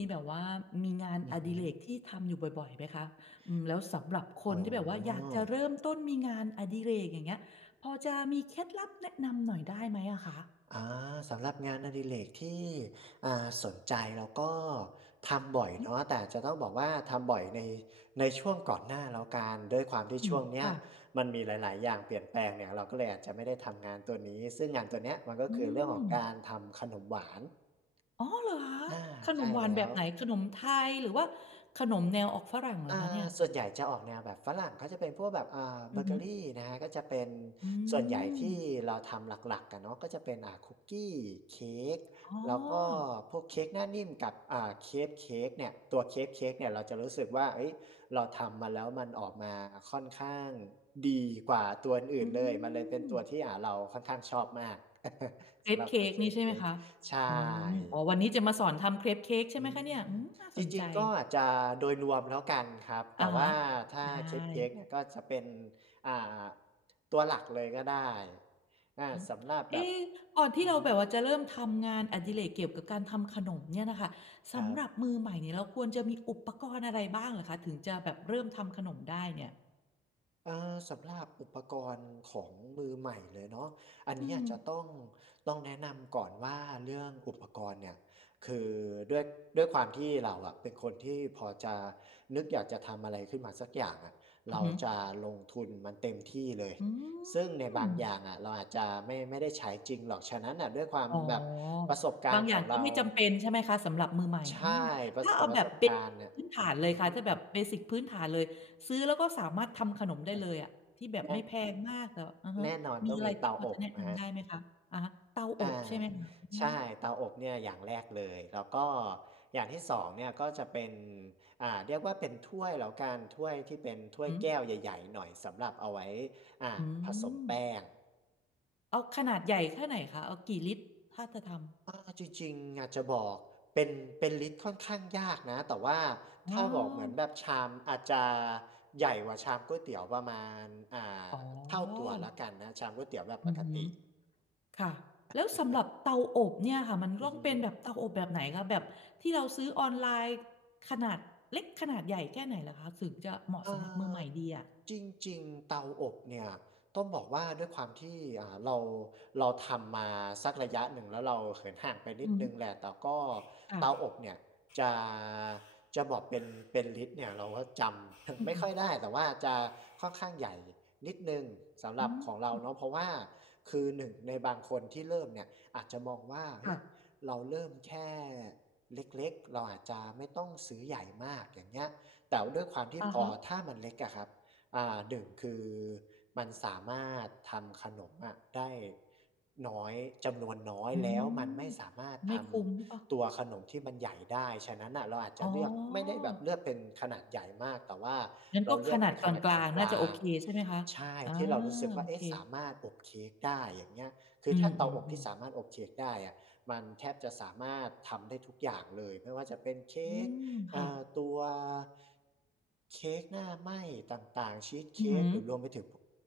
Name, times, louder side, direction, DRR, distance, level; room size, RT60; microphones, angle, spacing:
voice 1, 0.0-10.5 20.2-20.8 25.5-26.2 28.2-28.9 29.2-33.3 35.9-36.2 37.6-38.6 42.3-43.0 52.2-53.2 55.7-56.8 57.3-61.1 63.2-63.5 64.1-64.6 69.1-69.3 69.7-70.1 70.4-79.5 84.2-84.6 94.5-94.8 96.8-97.4 97.7-98.0 101.1-101.9 102.3-104.9 105.2-105.6 106.4-110.7 111.0-112.7 113.0-113.4 113.8-114.6 114.9-115.1 115.4-116.7 124.3-124.4 126.8-127.5 128.9-130.8 131.1-131.7 136.5-137.1 141.3-142.3 143.4-143.9 144.8-145.0 145.3-150.4 150.8-151.2 151.5-154.6 162.2-162.5 163.7-163.8 168.4-168.6 172.0-172.2 176.6-176.8 183.0-183.3 190.9-191.7 192.2-193.0 195.4-196.4 198.5-200.9 201.3-202.4 204.5-205.2 210.1-210.9 215.0-215.4, left 4 dB, 30° left, 9 dB, 0.9 m, -35 dB
voice 2, 1.2-1.7 3.4-3.5 4.5-5.5 10.3-10.4 10.7-27.5 28.9-30.0 32.9-54.8 55.0-55.9 56.2-58.0 59.6-60.2 60.5-66.5 67.1-68.4 69.0-69.9 74.5-74.8 80.5-81.3 81.5-89.3 89.5-96.8 97.2-101.4 101.9-103.1 104.4-105.6 105.8-106.1 111.2-111.4 112.6-114.2 115.6-127.9 131.9-133.4 133.8-141.4 141.7-143.9 147.3-147.6 153.6-154.2 154.9-156.6 156.9-164.4 164.7-165.6 165.9-170.7 171.0-176.8 177.2-178.5 178.9-186.0 186.4-188.9 189.6-192.6 193.1-199.0 199.2-199.4 199.7-200.2 200.9-202.7 203.0-211.9 212.9-216.0, right 4 dB, 25° right, 9 dB, 0.8 m, -38 dB
sound 1, 163.3-163.5 163.9-164.0 164.7-164.9 165.4-165.8 166.3-166.7 167.2-167.6 168.1-168.9 169.4-170.1, left 4 dB, 85° left, 3.5 m, -62 dB
12.5 x 9.7 x 8.1 m, 1.2 s
supercardioid pair, 60°, 21 cm